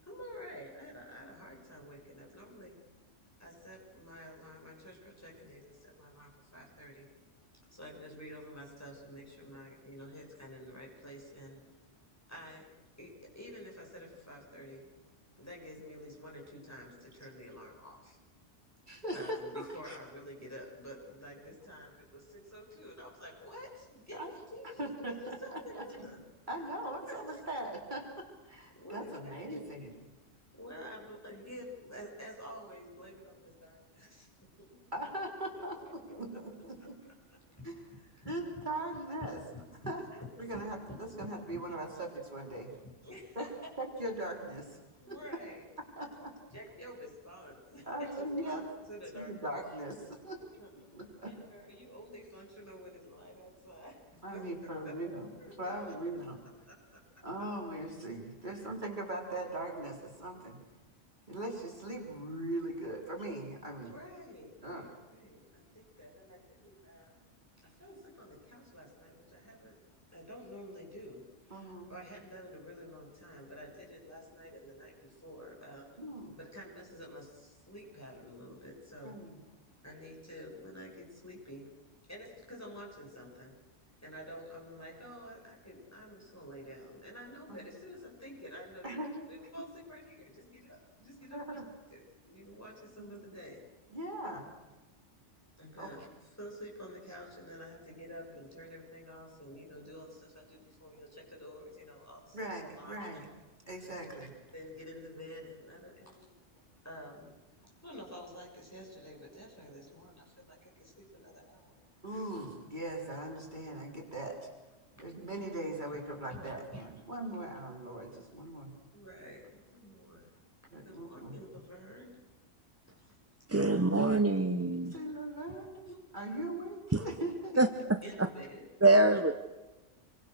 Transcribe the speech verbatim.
I'm all right. I had, a, I had a hard time waking up. Normally, I set my alarm, my church girl checking days, I set my alarm for five thirty. So I can just read over my stuff and make sure my, you know, head's kind of in the right place. And I, even if I set it for five thirty, that gives me at least one or two times to turn the alarm off um, before I really get up. But like this time, it was six oh two, and I was like, what? Get up. I know, what's up with that? That's amazing. Well, I'm, again, as, as always, blame it on the darkness. The darkness. We're gonna have to, this is gonna have to be one of our subjects one day. Check your darkness. Right. Check your response. Uh, yeah, to the darkness. darkness. You only functional when it's light outside. I mean, for real. For real. Oh, mercy. There's something about that darkness or something. It lets you sleep really good. For me, I mean. Right. Uh. I think that. And I didn't, uh, I fell asleep on the couch last night, which I haven't, I don't normally do. Uh-huh. Or I hadn't done it in a really long time, but I did it last night and the night before. Uh, oh. But it kind of messes up my sleep pattern a little bit. So oh. I need to, when I get sleepy, and it's because I'm watching something. And I don't, I'm like, oh, I, I can, I'm just gonna lay down. And I know that as soon as I'm thinking, I know, you can fall asleep right here. Just get up. Just get up. You can watch it some other day. Yeah. I kind of fell asleep on the couch, and then I have to get up and turn everything off and, you know, do all the stuff I do before, you know, check the doors, you know, all the right, stuff. Right, right. Exactly. Then get into bed. And I don't, um, I don't know if I was like this yesterday, but definitely this morning, I feel like I can sleep another hour. Ooh, yes, I understand. I get that. There's many days I wake up like that. One more hour, Lord, just one more. Right. One more. Good morning, Laverne. Good morning. Are you awake? Very.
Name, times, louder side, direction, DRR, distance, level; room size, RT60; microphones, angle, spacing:
voice 1, 0.0-2.8 3.4-7.1 7.7-11.6 12.3-12.7 13.0-14.9 15.4-18.2 19.1-26.3 27.1-27.4 28.7-29.9 30.5-34.3 34.6-34.8 35.6-35.7 37.3-37.7 37.9-38.7 39.2-41.6 42.8-43.7 45.0-45.6 46.5-49.5 50.4-50.7 51.2-54.5 55.4-55.7 56.7-57.0 58.5-58.7 63.8-67.2 67.6-69.8 70.1-76.0 76.4-79.5 79.8-81.7 82.1-83.5 84.0-89.0 89.3-91.6 91.9-93.6 95.6-96.1 96.4-102.5 102.8-103.1 104.0-104.1 104.5-106.3 106.8-107.3 107.6-111.8 115.0-115.1 116.3-116.9 118.9-120.3 120.8-122.2 123.0-123.2 123.5-123.6 124.9-125.1 125.8-126.0 127.5-127.6 128.0-128.7 129.1-129.2, equal, 10° left, -2 dB, 6.6 m, -50 dB
voice 2, 18.9-20.0 24.1-24.3 24.8-26.1 26.5-29.9 34.9-37.0 37.6-37.8 38.3-39.4 39.9-40.0 40.4-42.7 43.4-43.5 43.8-44.8 45.1-45.2 46.0-46.4 47.9-48.7 49.1-50.4 50.9-51.3 54.2-56.4 57.2-60.6 61.3-63.9 64.6-64.9 71.5-72.0 76.0-76.4 79.0-79.4 87.5-87.7 88.8-89.3 91.3-91.7 93.0-93.1 93.9-94.5 95.8-95.9 102.3-103.3 103.7-104.3 112.0-114.4 115.0-118.7 120.7-121.4 124.8-127.6, right 1 dB, 40° right, 0 dB, 4.2 m, -40 dB
voice 3, 123.5-124.9 126.9-127.0 127.6-127.7 128.8-129.3, right 2 dB, 15° right, 8 dB, 0.7 m, -24 dB
28.0 x 23.5 x 6.7 m, 1.1 s
omnidirectional pair, 1.3 m